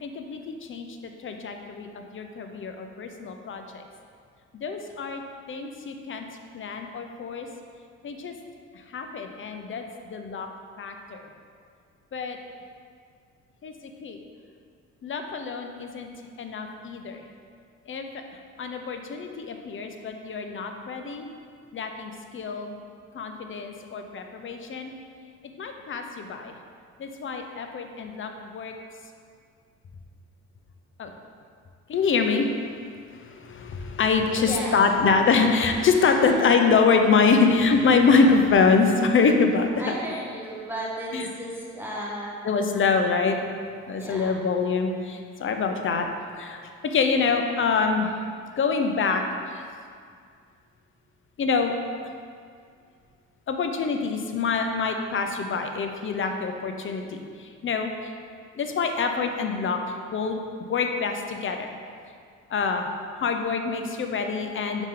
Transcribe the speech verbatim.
can completely change the trajectory of your career or personal projects. Those are things you can't plan or force, they just happen, and that's the luck factor. But here's the key: luck alone isn't enough either. If an opportunity appears but you're not ready, lacking skill, confidence, or preparation, it might pass you by. That's why effort and luck works. Oh, can you hear me? I just thought that just thought that I lowered my my microphone. Sorry about I that. heard you, but it's just uh It was low, right? It was a low yeah. volume. Sorry about that. But yeah, you know, um, going back, you know, opportunities might, might pass you by if you lack the opportunity. You know, that's why effort and luck will work best together. Uh, hard work makes you ready, and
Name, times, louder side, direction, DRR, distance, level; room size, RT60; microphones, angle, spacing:
voice 1, 0.0-3.8 4.5-5.2 5.5-6.2 6.5-7.5 8.0-8.4 8.9-10.5 10.8-11.3 12.1-12.4 13.6-13.7 14.0-14.2 15.0-16.1 16.4-17.2 17.9-18.2 18.6-21.3 21.7-22.8 23.1-24.9 25.6-26.6 27.0-28.7 31.0-31.1 31.9-32.7 33.0-39.8 41.1-41.3 42.4-43.4 43.9-46.1 46.4-48.1 48.6-49.6 51.4-51.7 53.5-58.1 58.6-60.4 60.7-61.7 62.5-62.9 63.2-64.9, left 4 dB, 40° left, 5 dB, 0.6 m, -25 dB
voice 2, 34.3-34.8 36.2-36.4 39.8-41.1 41.4-42.3 44.0-44.3, right 1 dB, 5° right, -6 dB, 1.0 m, -34 dB
5.6 x 5.0 x 3.7 m, 2.2 s
cardioid pair, 90°, 30 cm